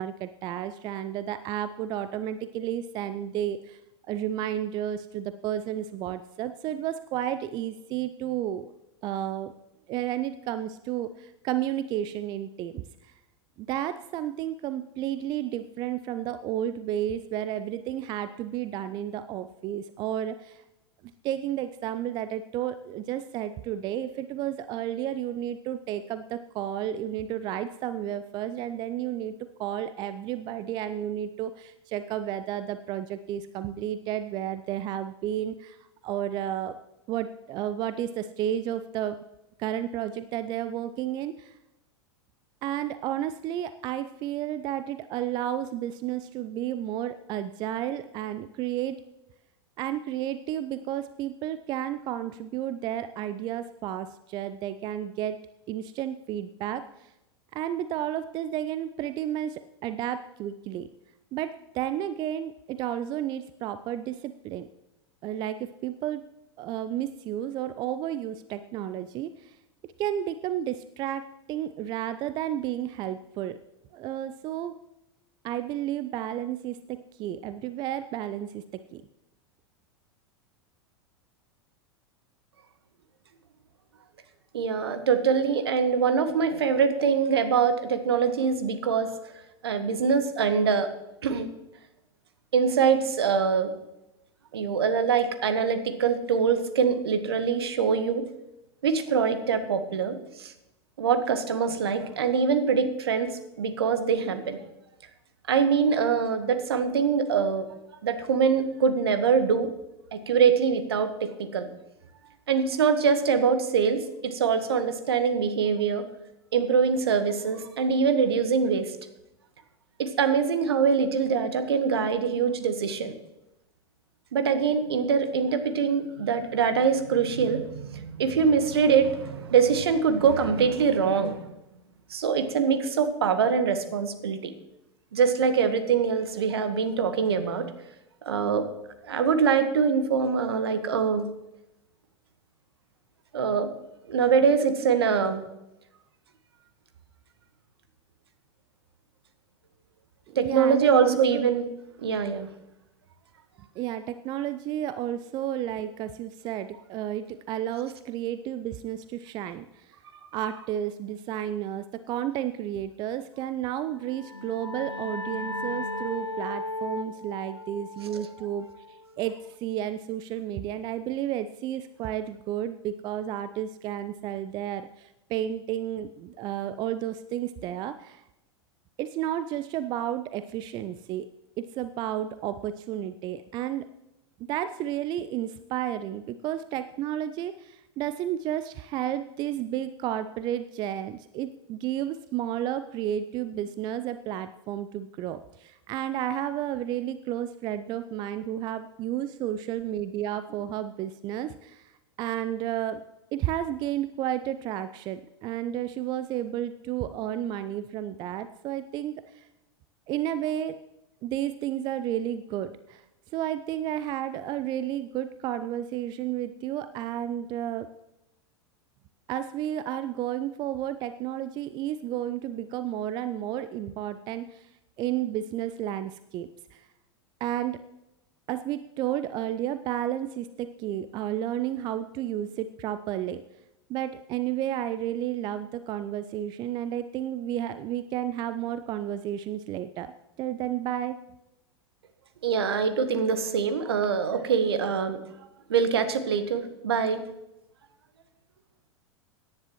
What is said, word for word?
mark attached, and the app would automatically send the reminders to the person's WhatsApp. So it was quite easy to uh, when it comes to communication in Teams. That's something completely different from the old ways where everything had to be done in the office. Or taking the example that I told, just said today, if it was earlier, you need to take up the call, you need to write somewhere first, and then you need to call everybody, and you need to check out whether the project is completed, where they have been, or uh, what uh, what is the stage of the current project that they are working in. And honestly, I feel that it allows business to be more agile and create and creative, because people can contribute their ideas faster, they can get instant feedback, and with all of this they can pretty much adapt quickly. But then again, it also needs proper discipline. Uh, like if people uh, misuse or overuse technology, it can become distracting rather than being helpful. Uh, so I believe balance is the key. Everywhere balance is the key. Yeah, totally. And one of my favorite thing about technology is because uh, business and uh, insights, uh, you uh, like analytical tools can literally show you which product are popular, what customers like, and even predict trends because they happen. I mean, uh, that's something uh, that human could never do accurately without technical. And it's not just about sales, it's also understanding behavior, improving services, and even reducing waste. It's amazing how a little data can guide huge decision. But again, inter- interpreting that data is crucial. If you misread it, decision could go completely wrong. So it's a mix of power and responsibility. Just like everything else we have been talking about, uh, I would like to inform, uh, like, uh, uh, nowadays it's an uh, Yeah, technology and also also, even, yeah, yeah. yeah, technology also, like as you said, uh, it allows creative business to shine. Artists, designers, the content creators can now reach global audiences through platforms like this YouTube, Etsy, and social media. And I believe Etsy is quite good because artists can sell their painting, uh, all those things there. It's not just about efficiency, it's about opportunity. And that's really inspiring, because technology doesn't just help these big corporate giants, it gives smaller creative business a platform to grow. And I have a really close friend of mine who have used social media for her business, and uh, it has gained quite a traction, and uh, she was able to earn money from that. So I think in a way these things are really good. So I think I had a really good conversation with you, and uh, as we are going forward, technology is going to become more and more important in business landscapes. And as we told earlier, balance is the key, uh, learning how to use it properly. But anyway, I really love the conversation, and I think we ha- we can have more conversations later. Till then, bye. Yeah, I do think the same. Uh, okay, um, we'll catch up later. Bye.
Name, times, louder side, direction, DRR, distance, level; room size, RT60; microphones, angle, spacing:
voice 1, 0.0-3.8 4.1-8.7 9.0-9.5 9.9-13.1 13.6-20.6 21.2-36.8 37.1-39.2 39.6-41.5 42.6-49.0 49.8-55.4 55.7-57.1 57.5-60.9 61.3-64.7 65.2-66.2 66.6-69.6 69.8-73.6 73.9-74.8 75.4-78.6 78.9-79.0 150.3-151.4 153.8-160.0 160.3-178.2 179.0-181.3 181.6-183.9 184.5-201.9 202.2-203.0 203.3-209.5 210.1-210.8 211.2-213.0 213.3-217.9 219.3-224.7 225.0-226.9 227.4-227.9 228.5-233.4 233.9-240.1 240.4-241.2, right 11 dB, 30° right, 12 dB, 0.5 m, -32 dB
voice 2, 84.5-89.1 89.6-90.9 91.2-91.5 92.5-93.7 94.5-98.2 98.8-100.5 101.0-103.3 103.6-104.6 105.5-107.7 108.0-109.7 110.1-111.7 112.5-116.0 116.5-118.9 120.0-123.1 124.3-131.5 132.1-134.5 135.1-137.6 138.2-138.6 139.0-141.3 143.3-143.7 144.1-145.4 150.3-151.7 152.0-152.5 242.4-245.2 245.7-247.2, right 6 dB, 65° right, 9 dB, 1.3 m, -24 dB
sound 1, 164.0-169.4, left 1 dB, 90° left, 0.5 m, -36 dB
17.0 x 10.5 x 3.0 m, 0.90 s
figure-of-eight pair, 90°, 14 cm